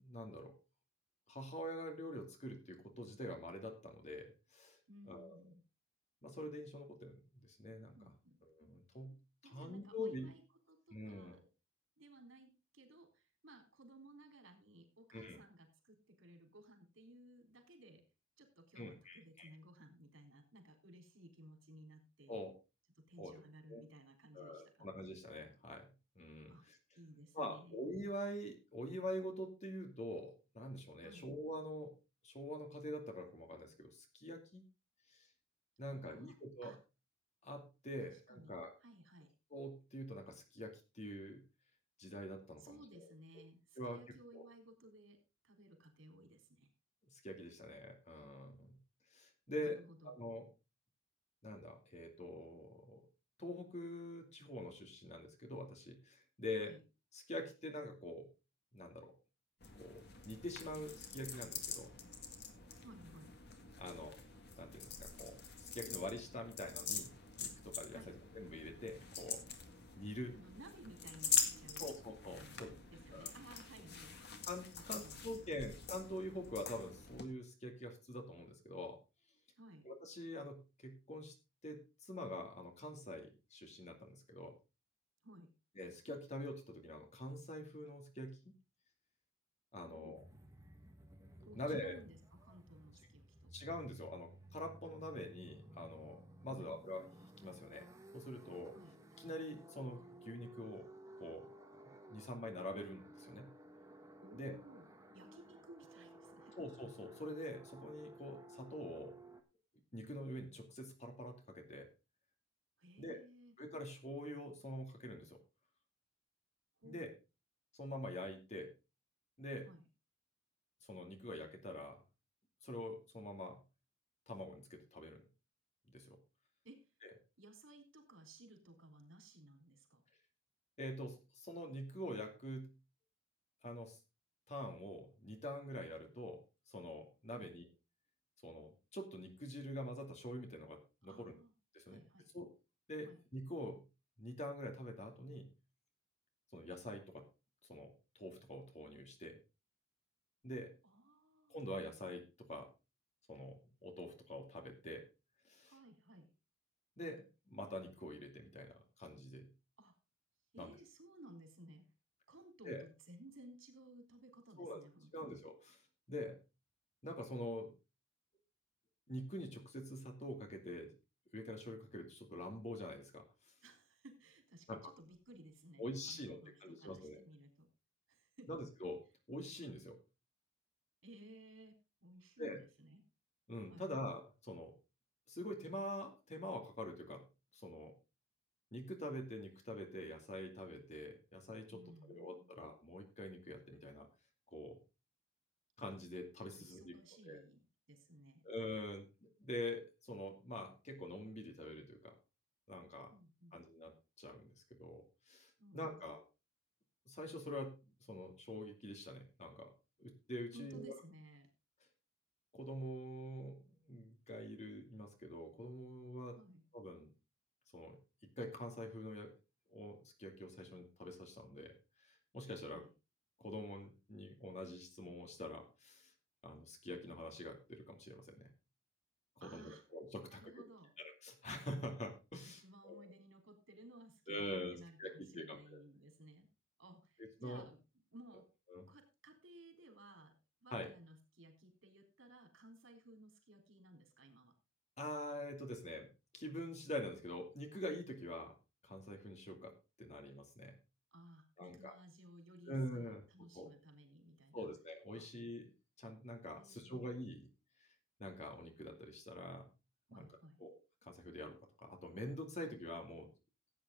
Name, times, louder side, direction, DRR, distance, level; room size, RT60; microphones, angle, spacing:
voice 1, 0.0-0.5 1.3-4.8 5.1-5.3 6.2-8.0 8.5-9.2 9.5-10.3 10.9-11.4 15.1-15.4 18.8-19.5 22.3-22.5 23.2-23.3 23.7-23.8 24.3-25.9 26.2-26.8 27.3-31.9 32.2-34.6 35.1-35.2 35.8-36.7 37.4-38.7 39.5-41.4 42.0-43.1 43.8-44.0 44.3-44.4 47.1-48.8 49.1-49.8 50.0-50.5 51.4-53.0 53.4-56.7 57.3-58.3 58.7-59.1 59.8-61.9 63.8-64.2 64.6-67.1 67.4-68.0 68.3-69.4 70.0-70.3 71.8-72.7 73.1-73.3 74.4-79.0 79.8-81.3 81.6-84.5 85.8-88.5 89.7-90.2 91.2-92.0 93.5-97.0 97.4-98.7 99.2-100.9 101.2-101.5 101.8-103.5 104.3-104.6 106.6-109.1 109.9-111.9 113.0-113.2 113.6-115.4 116.8-117.1 117.8-118.7 119.4-119.7 120.9-122.0 122.6-123.6 124.3-125.2 125.9-126.2 127.0-127.1 130.8-132.7 133.6-134.0 134.5-136.4 136.7-137.7 138.4-141.3 141.7-142.0 142.3-142.5 142.9-143.9 144.2-145.5 146.5-147.3 147.7-147.9 148.2-149.4 150.4-150.7 151.5-152.7 153.3-155.0 155.5-155.7 157.0-159.5 160.6-160.7 162.7-162.8 164.6-164.8 165.1-165.8 166.1-166.4 167.0-167.7 169.1-170.9 171.3-173.2 174.7-174.9 175.8-177.2 178.5-179.0 179.3-180.0 182.4-182.6 183.5-184.7 185.3-187.3 187.5-187.9 188.7-194.1 194.5-194.8 195.8-196.9 197.2-197.4 198.4-202.1 202.7-203.1 203.5-203.9 204.2-204.5 204.8-206.2 207.1-207.8 208.1-209.7 210.0-210.9 212.5-216.4 216.7-217.1 217.7-218.0 218.4-219.3 219.7-221.7 222.3-222.8 223.4-226.1 226.4-228.5 229.4-230.6 231.2-233.1 234.3-235.8 237.4-237.6 238.7-238.8 240.7-240.9 245.0-246.1 246.3-248.5 248.8-249.7 250.0-250.8 251.6-252.0 252.7-253.2 253.5-253.7 254.5-255.7 256.0-257.5 258.2-259.7 260.6-260.7 261.0-263.3, left 1 dB, 35° left, 5 dB, 2.5 m, -46 dB
voice 2, 4.9-5.6 8.0-8.4 9.4-11.4 12.0-18.0 18.4-22.4 23.0-24.9 26.5-26.6 27.0-27.7 31.0-31.3 35.9-36.4 36.6-36.8 38.1-38.5 38.8-39.3 42.6-46.7 49.5-50.2 56.6-56.8 62.8-63.3 67.9-68.2 70.3-71.9 72.3-74.2 74.7-75.7 79.6-79.9 85.2-85.5 89.9-90.3 91.5-93.5 96.5-96.7 98.7-98.9 104.2-104.9 105.1-106.6 112.8-113.5 116.8-117.1 119.6-119.8 126.6-126.9 127.4-130.0 137.3-137.5 141.0-141.5 141.9-142.3 143.0-143.2 150.8-151.6 155.6-156.3 159.8-159.9 160.5-161.9 162.3-165.3 173.6-177.7 178.1-178.5 181.0-183.0 183.7-184.0 191.7-192.5 196.6-197.6 197.9-198.4 203.1-203.6 205.6-206.0 210.5-211.5 216.3-216.6 222.7-222.9 229.4-229.8 230.2-230.9 232.4-236.5 236.8-237.8 238.1-238.5 238.9-240.3 240.6-244.5 251.1-254.7 255.1-255.3 256.6-257.1 260.1-260.6, right 1 dB, 85° right, 4 dB, 3.8 m, -59 dB
sound 1, 59.6-77.2, left 7 dB, 55° left, 1.9 m, -44 dB
sound 2, 90.1-109.4, right 1 dB, 15° right, 1.4 m, -58 dB
15.0 x 8.8 x 3.7 m, 0.29 s
head